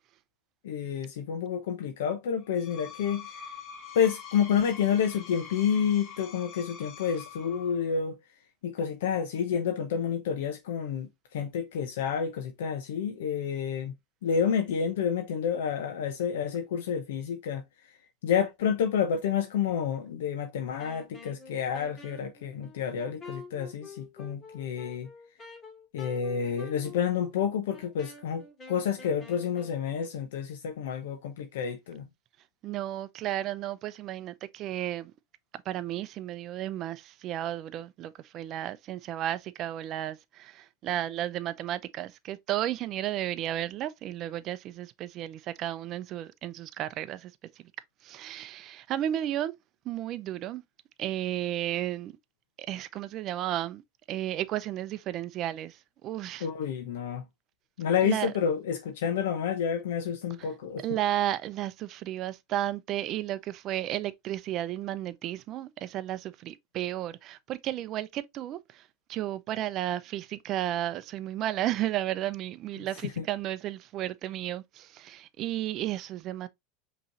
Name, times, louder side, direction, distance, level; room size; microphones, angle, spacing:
voice 1, 0.6-3.3 3.9-8.2 8.6-13.9 14.2-17.6 18.2-25.1 25.9-32.1 56.4-57.2 57.8-60.8 73.2-73.3, left 7 dB, 85° left, 0.8 m, -29 dB
Screech, 2.4-7.9, left 6 dB, 45° left, 1.4 m, -45 dB
Wind instrument woodwind instrument, 20.8-29.8, left 4 dB, 30° left, 1.9 m, -48 dB
voice 2, 32.6-35.1 35.7-47.3 48.0-49.5 49.9-50.6 51.0-52.2 52.6-53.8 54.1-56.5 58.0-58.3 60.4-60.5 60.8-68.8 69.1-76.5, right 13 dB, 45° right, 0.5 m, -33 dB
5.3 x 3.1 x 2.8 m
supercardioid pair, 120°, 0 cm